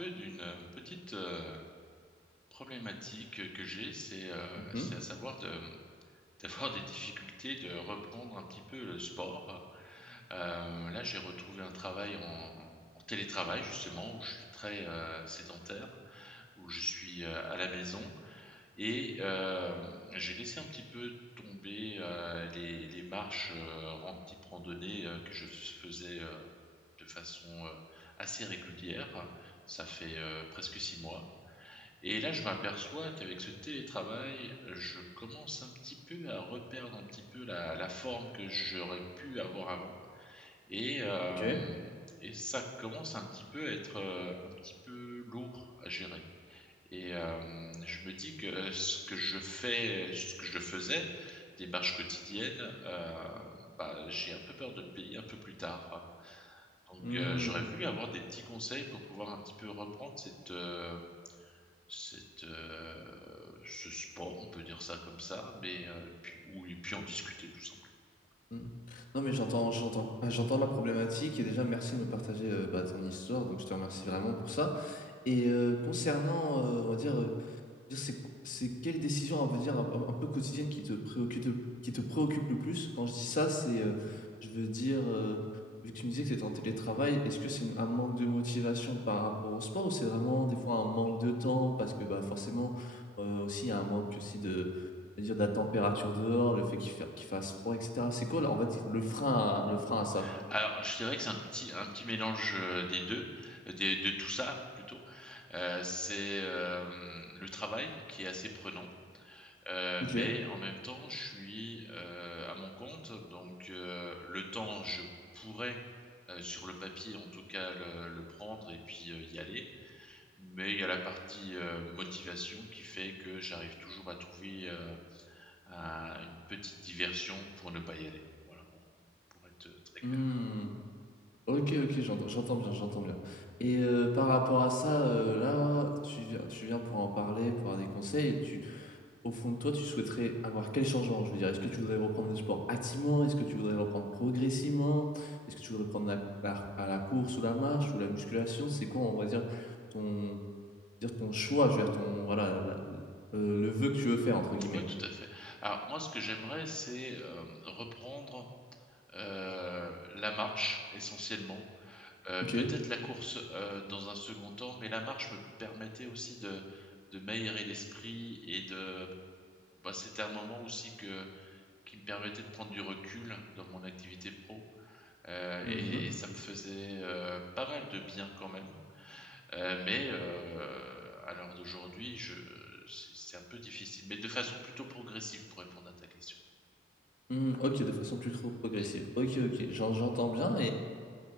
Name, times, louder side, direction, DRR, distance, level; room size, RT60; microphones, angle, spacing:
voice 1, 0.0-1.7 2.5-5.8 6.4-21.1 21.4-26.5 27.0-41.9 42.2-46.2 46.5-61.1 61.4-61.5 61.9-67.8 100.1-115.8 116.3-128.2 128.5-128.8 129.4-129.8 130.1-130.4 154.7-158.5 159.1-169.1 169.8-171.6 171.9-185.9 186.2-186.3 188.7-188.9, equal, 5° left, 1 dB, 1.9 m, -41 dB
voice 2, 57.0-57.6 68.5-77.6 77.9-78.2 78.4-81.6 81.8-85.4 85.8-94.8 95.2-100.3 110.1-110.3 130.0-130.7 131.5-139.0 139.2-150.4 151.0-153.0 153.3-154.8 162.5-162.7 175.6-176.0 187.3-190.7, left 1 dB, 50° left, 4 dB, 1.7 m, -33 dB
13.0 x 11.0 x 9.0 m, 2.1 s
head